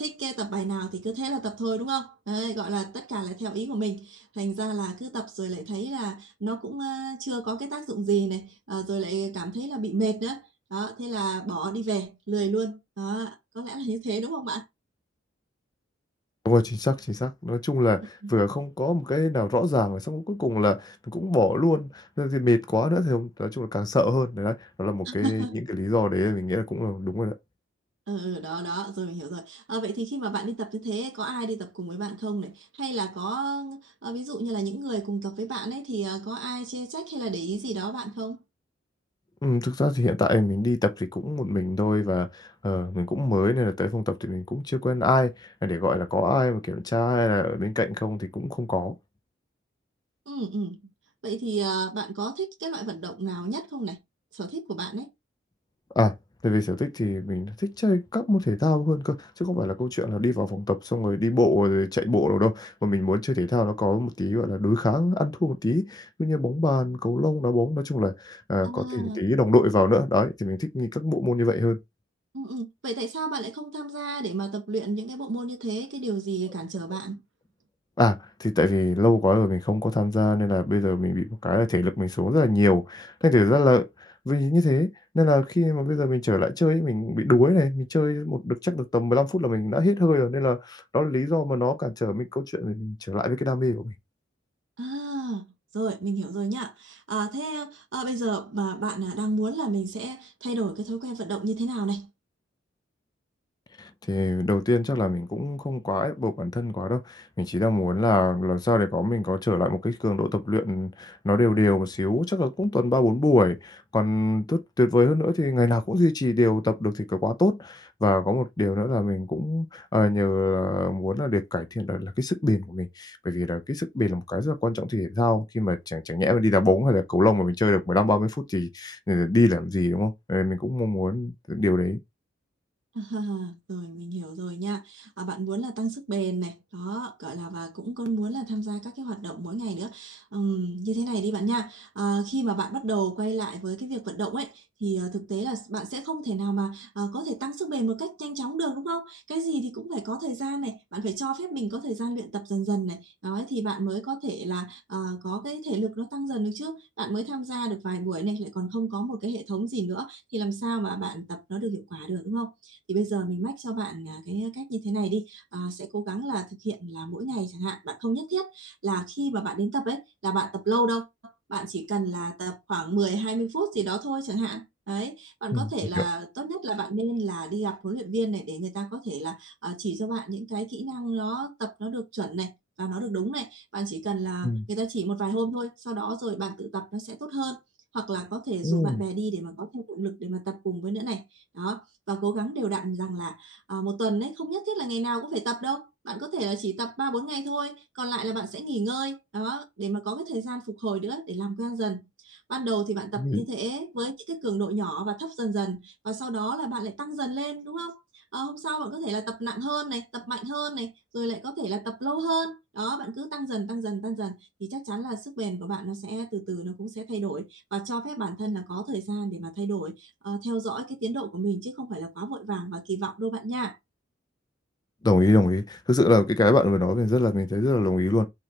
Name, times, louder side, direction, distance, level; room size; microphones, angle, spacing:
voice 1, 0.0-14.7 18.2-18.3 25.1-25.5 28.1-38.4 50.3-50.8 51.2-54.0 54.3-55.1 68.6-69.2 72.3-77.2 94.8-102.1 132.9-171.1 171.5-182.5 182.8-187.6 187.9-191.3 191.5-208.0 208.3-223.8, right 3 dB, 70° right, 0.8 m, -31 dB
voice 2, 16.4-27.4 39.4-49.0 56.0-56.1 56.4-71.8 78.0-84.9 85.1-93.9 103.8-132.0 175.5-175.7 175.9-176.0 184.4-184.6 188.6-189.0 203.2-203.4 225.0-228.3, left 2 dB, 20° left, 0.4 m, -24 dB
3.8 x 3.2 x 2.9 m
head